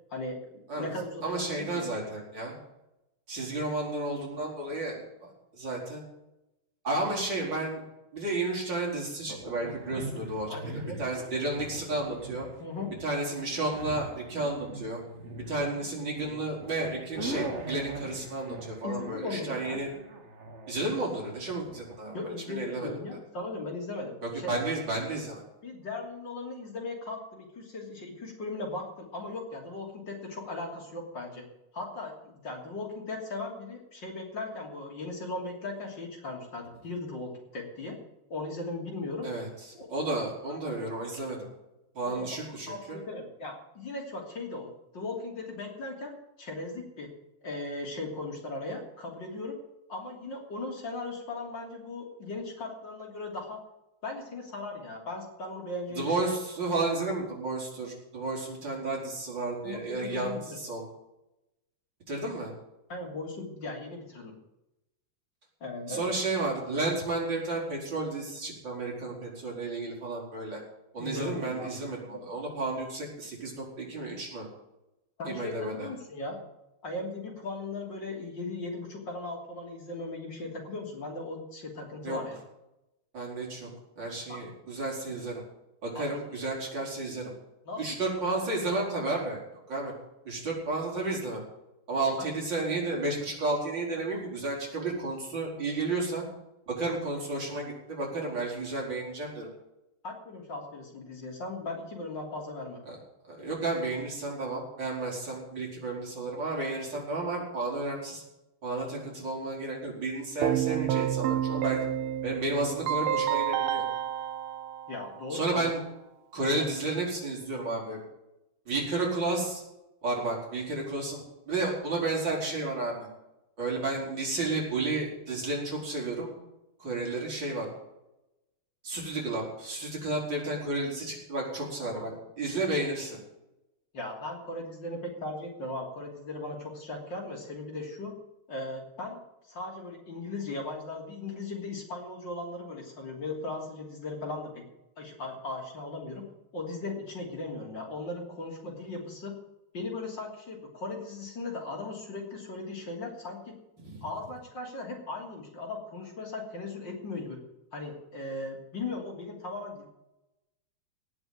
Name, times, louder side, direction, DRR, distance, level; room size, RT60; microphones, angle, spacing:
voice 1, 0.1-0.5 0.7-1.8 10.5-11.0 12.6-12.9 18.8-19.6 22.1-24.6 25.6-31.4 31.7-38.0 38.3-39.3 39.8-39.9 42.0-47.1 47.4-49.6 49.9-53.6 54.0-56.3 59.6-60.4 62.9-64.3 65.6-66.2 71.0-71.7 72.1-72.2 75.2-76.4 76.8-82.4 84.3-84.4 85.9-86.1 87.7-88.0 88.4-88.8 92.0-92.3 100.0-102.8 114.9-115.8 131.9-132.1 133.9-138.1 138.5-139.2 139.5-144.6 145.0-146.2 146.5-149.3 149.7-153.4 154.0-157.4 157.7-159.9, left 2 dB, 60° left, 1 dB, 3.7 m, -38 dB
voice 2, 1.2-2.5 3.3-6.0 6.8-7.8 8.1-10.6 11.0-12.5 13.0-15.0 15.5-19.9 20.7-22.9 24.2-25.4 39.2-41.4 41.9-43.0 55.9-60.9 62.1-62.5 65.9-70.6 70.9-74.5 75.3-75.9 82.0-82.2 83.1-83.7 84.0-85.4 85.8-87.3 87.8-89.4 89.7-89.9 90.2-91.4 91.9-96.2 96.7-99.5 102.9-103.0 103.3-108.2 108.6-111.8 112.2-113.8 115.3-115.8 116.3-118.0 118.7-119.6 120.0-123.1 123.6-126.3 126.8-127.7 128.8-132.1 132.4-133.2 153.8-154.0, right 2 dB, 60° right, -3 dB, 5.7 m, -32 dB
sound 1, 9.3-22.0, right 1 dB, 35° right, 1.7 m, -41 dB
Keyboard (musical), 110.4-115.4, right 10 dB, 85° right, 1.6 m, -29 dB
18.0 x 6.1 x 9.1 m, 0.92 s
omnidirectional pair, 2.3 m